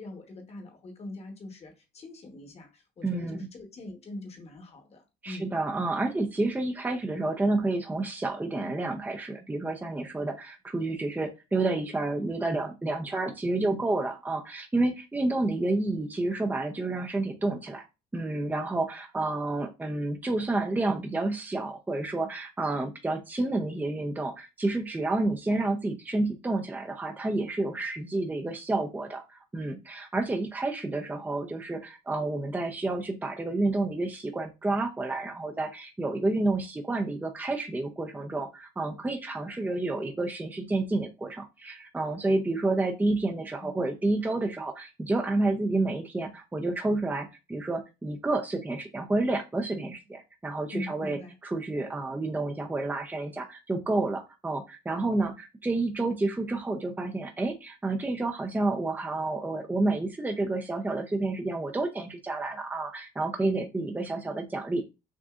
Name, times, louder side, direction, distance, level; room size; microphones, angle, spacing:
voice 1, 0.0-5.5 43.6-43.7 50.7-51.3, left 1 dB, 40° left, 1.2 m, -42 dB
voice 2, 3.0-3.5 5.2-17.8 18.1-64.9, right 2 dB, 10° right, 0.6 m, -30 dB
6.2 x 2.6 x 2.4 m
cardioid pair, 110°, 17 cm